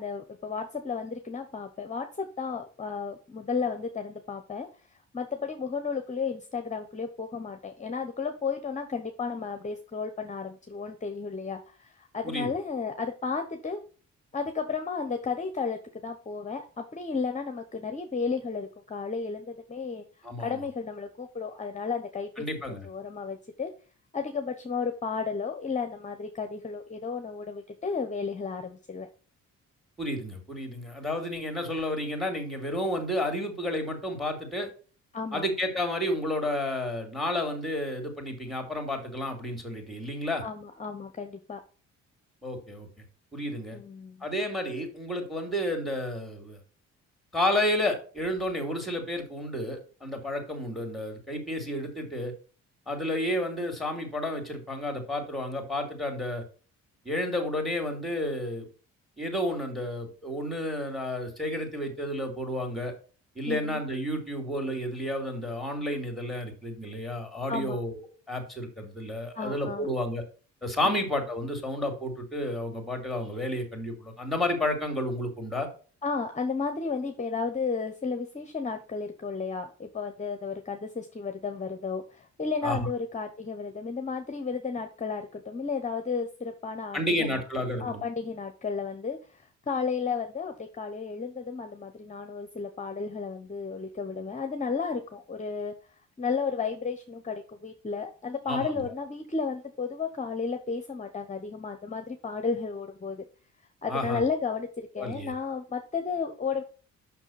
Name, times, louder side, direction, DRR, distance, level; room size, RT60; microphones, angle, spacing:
voice 1, 0.0-4.7 5.1-13.8 14.3-20.0 20.4-22.5 22.8-23.7 24.1-29.1 35.1-35.5 40.4-41.6 43.7-44.3 63.4-63.8 67.5-67.8 69.3-69.9 70.8-71.0 76.0-87.4 87.8-95.7 96.2-103.2 103.8-106.6, left 5 dB, 25° left, 7 dB, 0.9 m, -33 dB
voice 2, 20.2-20.6 22.4-22.9 30.0-34.7 35.3-40.4 42.4-42.9 43.3-43.8 44.2-46.6 47.3-52.3 52.9-56.4 57.0-58.7 59.2-62.9 63.3-68.0 68.3-70.2 70.6-75.7 82.6-82.9 86.9-88.0 98.5-98.9 103.9-104.2 105.0-105.3, left 1 dB, ahead, 5 dB, 2.7 m, -31 dB
6.1 x 6.0 x 5.8 m, 0.39 s
cardioid pair, 90°, 30 cm